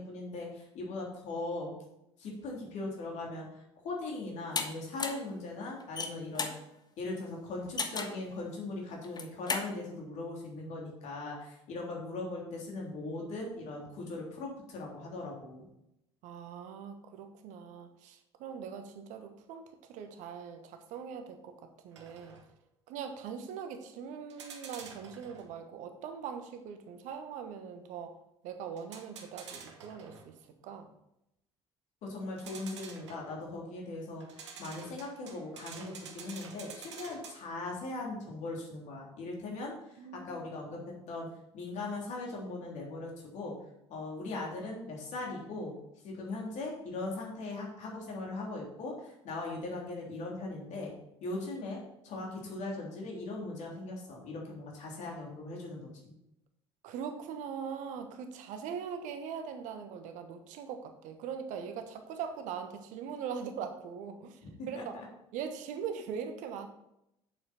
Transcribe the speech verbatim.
분인데 이보다 더 깊은 깊이로 들어가면 코딩이나 아니면 사회 문제나 아니면 이런 예를 들어서 건축적인 건축물이 가지고 있는 결함에 대해서도 물어볼 수 있는 거니까 이런 걸 물어볼 때 쓰는 모든 이런 구조를 프롬프트라고 하더라고. 아, 그렇구나. 그럼 내가 진짜로 프롬프트를 잘 작성해야 될 것 같은데, 그냥 단순하게 질문만 던지는 거 말고 어떤 방식을 좀 사용하면 더 내가 원하는 대답을 이끌어낼 수 있을까? 그거 정말 좋은 질문이다. 나도 거기에 대해서 많이 생각해보고 강의도 듣긴 했는데 최대한 자세한 정보를 주는 거야. 이를테면 아까 우리가 언급했던 민감한 사회 정보는 내버려두고 어, 우리 아들은 몇 살이고 지금 현재 이런 상태의 학, 학업 생활을 하고 있고 나와 유대관계는 이런 편인데 요즘에 정확히 두 달 전쯤에 이런 문제가 생겼어. 이렇게 뭔가 자세하게 언급을 해주는 거지. 그렇구나. 그 자세하게 해야 된다는 걸 내가 놓친 것 같아. 그러니까 얘가 자꾸자꾸 나한테 질문을 하더라고. 그래서 얘 질문이 왜 이렇게 많,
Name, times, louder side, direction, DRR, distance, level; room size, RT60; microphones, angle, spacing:
voice 1, 0.0-1.7 2.2-6.5 7.0-15.6 32.0-41.3 41.5-43.5 43.9-45.7 46.0-50.9 51.2-56.1 64.7-65.1, left 2 dB, 55° left, -2 dB, 3.4 m, -39 dB
sound 1, 4.5-4.7 5.0-5.3 5.8-6.6 7.8-8.2 9.0-9.7, left 4 dB, 30° left, 1.3 m, -34 dB
voice 2, 16.2-21.6 21.8-22.4 22.9-28.1 28.4-30.4 30.6-30.9 40.0-40.3 56.8-64.4 64.7-65.0 65.3-66.7, right 7 dB, 60° right, 7 dB, 1.2 m, -41 dB
sound 2, 21.9-22.5 24.3-25.6 28.8-30.3 32.4-33.4 34.2-37.9, right 5 dB, 75° right, 1.1 m, -49 dB
8.4 x 7.6 x 4.4 m, 0.82 s
figure-of-eight pair, 55°, 15 cm